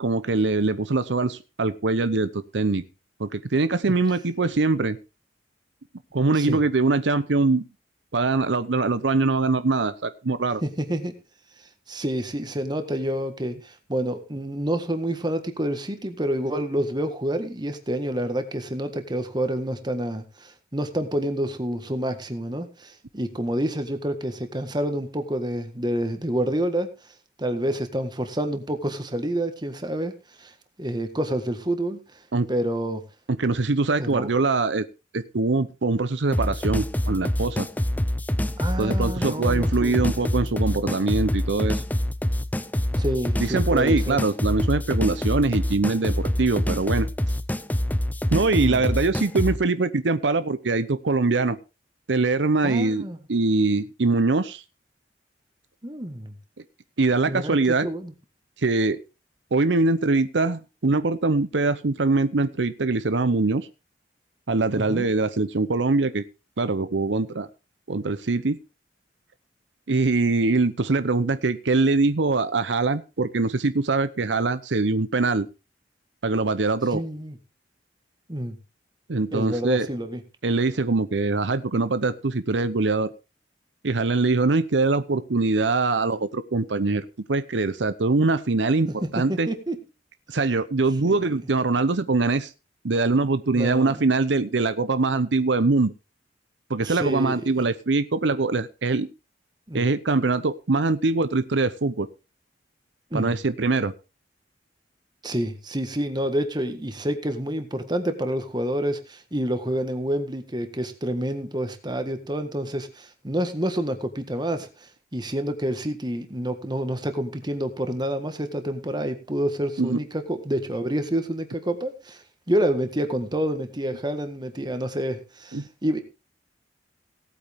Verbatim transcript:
como que le, le puso la soga al, al cuello al director técnico. Porque tienen casi el mismo equipo de siempre. Como un equipo sí. que tiene una Champions, para ganar, el, el otro año no va a ganar nada. O sea, como raro. Sí, sí, se nota yo que, bueno, no soy muy fanático del City, pero igual los veo jugar y este año la verdad que se nota que los jugadores no están a, no están poniendo su, su máximo, ¿no? Y como dices, yo creo que se cansaron un poco de, de, de Guardiola, tal vez están forzando un poco su salida, quién sabe, eh, cosas del fútbol, aunque, pero... Aunque no sé si tú sabes que Guardiola eh, estuvo por un proceso de separación con la esposa. Entonces, pronto eso puede haber influido un poco en su comportamiento y todo eso. Sí, Dicen sí, por ahí, sí. claro, también son especulaciones y chismes deportivos, pero bueno. No, y la verdad yo sí estoy muy feliz por Cristian Pala porque hay dos colombianos, Telerma ah. y, y, y Muñoz. Hmm. Y da la no, casualidad bueno. que hoy me vi una entrevista, una corta, un pedazo, un fragmento, una entrevista que le hicieron a Muñoz, al lateral uh-huh. de, de la selección Colombia, que claro, que jugó contra... contra el City, y, y entonces le preguntan qué él le dijo a, a Haaland, porque no sé si tú sabes que Haaland se dio un penal para que lo pateara otro. Sí. Mm. Entonces verdad, sí lo vi. Él le dice como que, ay, ¿por qué no pateas tú si tú eres el goleador? Y Haaland le dijo, no, hay que darle la oportunidad a los otros compañeros. Tú puedes creer, o sea, todo es una final importante. O sea, yo, yo dudo que Cristiano Ronaldo se ponga en eso, de darle una oportunidad no. a una final de, de la copa más antigua del mundo. Porque esa sí. es la copa más antigua, la F A Cup la, la, es, el, es el campeonato más antiguo de toda la historia del fútbol. Para mm. no decir el primero. Sí, sí, sí, no, de hecho, y, y sé que es muy importante para los jugadores y lo juegan en Wembley, que, que es tremendo estadio y todo, entonces no es, no es una copita más. Y siendo que el City no, no, no está compitiendo por nada más esta temporada y pudo ser su mm. única copa, de hecho, habría sido su única copa, yo la metía con todo, metía a Haaland, metía, no sé, y...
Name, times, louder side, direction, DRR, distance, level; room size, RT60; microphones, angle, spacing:
voice 1, 0.0-2.8 3.2-5.0 6.1-7.7 8.1-10.6 32.3-32.5 33.4-34.8 35.1-37.7 38.8-41.8 43.4-47.1 48.3-51.6 52.1-54.6 57.0-57.9 58.6-59.0 59.5-63.7 64.5-66.2 66.6-67.5 67.9-68.6 69.9-75.5 76.2-77.0 79.1-79.9 80.4-83.1 83.8-89.5 90.3-92.5 92.8-95.9 96.7-99.1 99.7-102.1 103.1-103.9 119.8-120.0 125.5-125.7, right 3 dB, 85° right, 13 dB, 0.8 m, -23 dB
voice 2, 10.6-11.1 11.9-26.9 27.4-30.1 30.4-30.5 30.8-32.0 32.5-33.0 34.0-34.3 38.6-40.1 43.0-44.2 48.6-48.8 52.6-53.2 55.8-56.3 57.3-57.6 57.8-58.1 64.7-65.1 76.9-77.4 78.3-78.6 79.3-80.2 89.0-89.8 91.0-91.2 93.5-94.0 96.8-97.6 99.7-99.9 103.1-103.4 105.2-122.2 122.5-126.0, right 1 dB, 25° right, 8 dB, 1.7 m, -28 dB
sound 1, 36.3-49.6, left 1 dB, 10° left, 0.6 m, -26 dB
18.0 x 8.7 x 3.6 m, 0.29 s
head